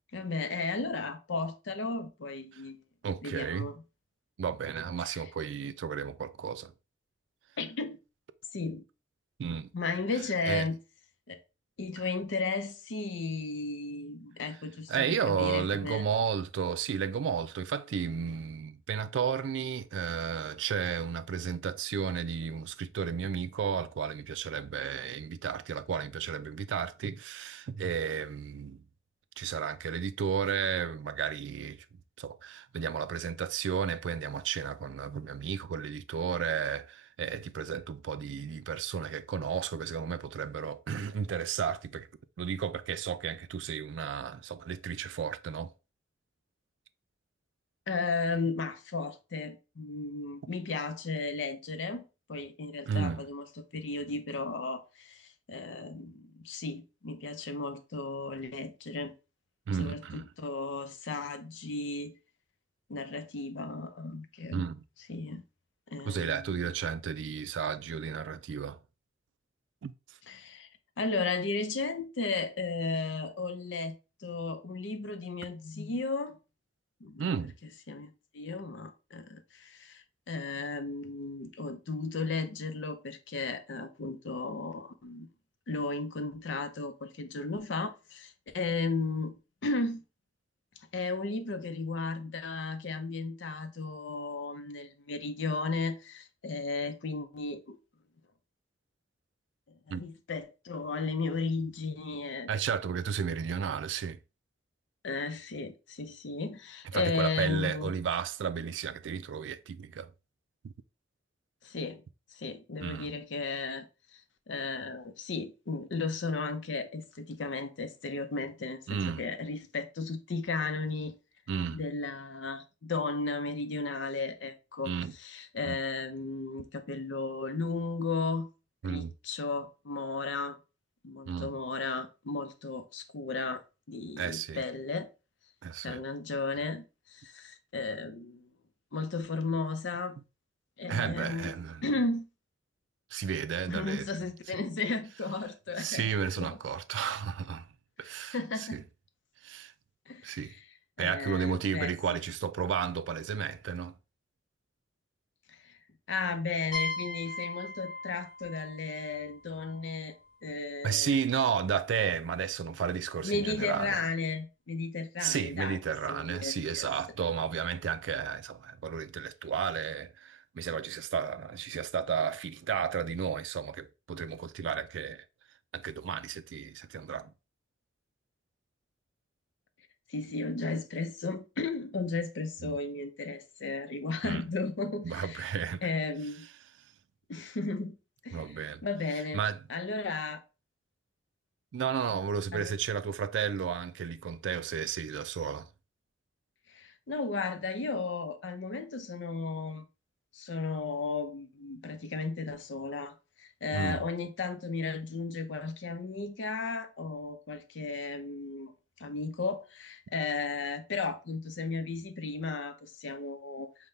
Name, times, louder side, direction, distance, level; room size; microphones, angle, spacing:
voice 1, 0.1-2.8 3.2-3.7 5.0-5.2 7.6-8.0 8.5-8.8 9.7-10.8 11.3-11.4 11.8-16.0 47.9-52.0 52.3-53.4 53.7-59.1 59.8-62.1 62.9-64.6 65.1-65.4 65.9-66.7 70.3-70.7 71.0-76.4 77.0-77.3 77.9-85.3 85.7-89.3 89.6-90.0 90.9-97.8 99.9-102.6 105.0-107.9 111.6-112.0 112.3-113.9 114.5-121.2 121.7-124.9 125.2-128.5 128.8-130.6 131.0-133.6 133.9-135.1 135.8-136.8 137.1-138.5 138.9-140.1 140.8-141.5 141.8-142.3 143.7-146.1 146.4-146.6 148.3-148.8 150.1-150.4 151.0-151.9 155.6-155.8 156.1-160.1 160.4-161.2 163.2-165.8 166.1-166.9 180.1-185.4 185.8-186.5 187.3-188.0 188.2-188.4 188.8-189.4 189.7-190.4 192.5-192.7 196.7-199.8 200.3-208.7 209.0-213.7, left 3 dB, 90° left, 0.6 m, -34 dB
voice 2, 3.0-3.7 4.4-6.7 9.4-9.7 10.4-10.7 14.9-28.8 29.4-31.8 32.2-42.1 42.4-45.7 52.9-53.2 59.7-60.3 64.5-64.8 66.1-68.8 69.8-69.9 77.2-77.5 99.9-100.0 102.5-104.2 106.9-110.1 110.6-110.7 112.8-113.1 118.9-119.2 121.5-121.8 124.8-125.1 125.7-125.8 128.8-129.1 131.3-131.5 134.2-134.6 135.6-136.0 140.9-141.8 143.1-144.1 145.8-147.7 148.0-148.8 149.4-149.7 150.2-150.5 151.0-154.0 160.8-164.0 165.2-175.2 175.7-177.3 182.6-182.8 184.2-184.4 185.0-185.8 188.3-188.8 189.3-189.6 191.7-195.7 203.7-204.0, right 7 dB, 85° right, 0.3 m, -33 dB
sound 1, 156.7-160.3, left 3 dB, 25° left, 2.4 m, -38 dB
5.5 x 2.2 x 3.2 m
head